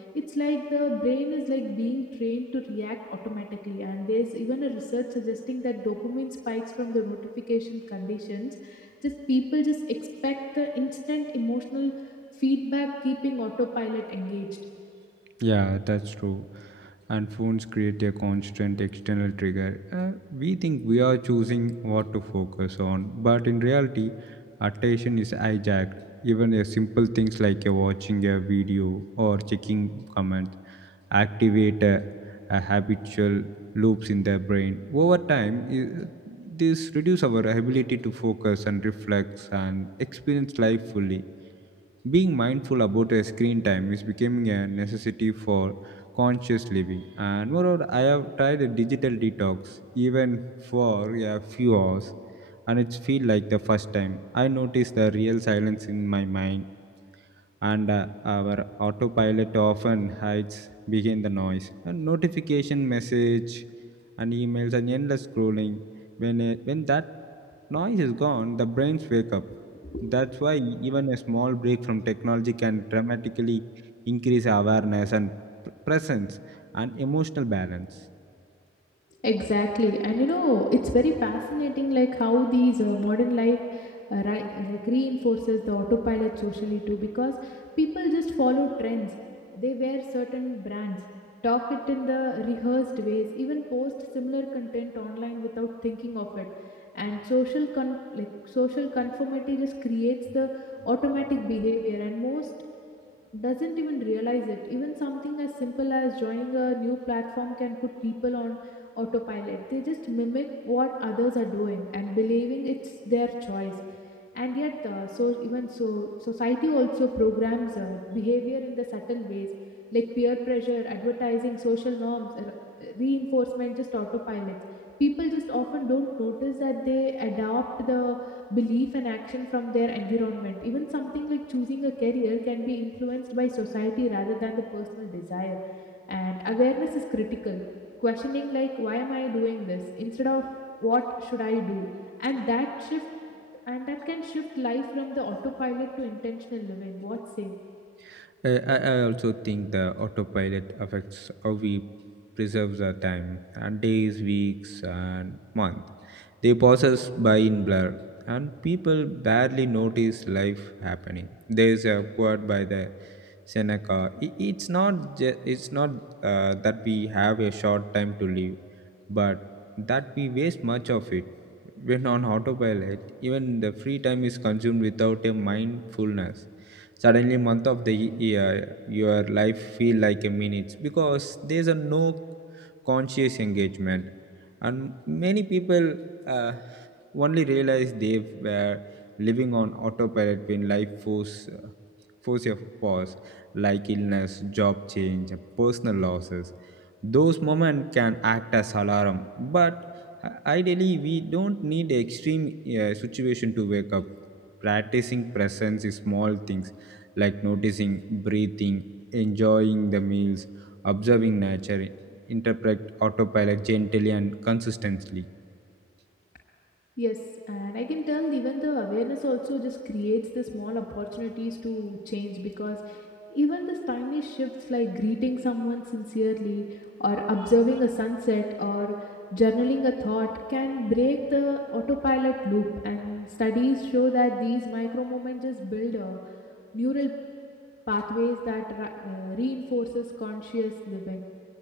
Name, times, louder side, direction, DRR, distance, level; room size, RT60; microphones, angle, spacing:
voice 1, 0.1-7.2 7.5-10.0 10.2-11.9 12.3-14.5 69.9-70.1 79.2-89.1 89.5-91.0 91.4-96.5 96.9-102.5 103.3-108.6 109.0-113.7 114.3-119.5 119.9-122.5 122.8-124.6 125.0-135.6 136.1-137.6 138.0-140.5 140.8-141.9 142.2-143.0 143.7-147.5 217.0-217.2 217.5-236.3 236.7-237.1 237.9-241.2, left 1 dB, 50° left, 1 dB, 1.3 m, -27 dB
voice 2, 15.4-16.5 17.1-24.2 24.6-25.9 26.2-30.5 31.1-32.0 32.5-33.5 33.7-39.9 40.3-41.2 42.0-45.7 46.2-49.6 49.9-50.4 50.7-52.1 52.7-56.6 57.6-63.6 64.2-65.8 66.2-67.0 67.7-69.4 70.0-73.6 74.1-75.3 75.9-76.4 76.7-77.9 148.1-151.9 152.4-155.8 156.1-158.0 158.3-162.9 163.5-168.6 169.1-169.4 169.8-171.2 171.8-176.3 177.0-182.2 182.9-184.1 184.6-186.0 186.3-186.6 187.1-188.8 189.2-191.6 192.2-193.1 193.5-196.5 197.0-199.8 200.2-204.1 204.6-206.7 207.2-208.8 209.1-210.4 210.8-211.9 212.3-215.3, right 3 dB, 65° right, 16 dB, 0.6 m, -25 dB
23.5 x 22.0 x 8.7 m, 2.6 s
head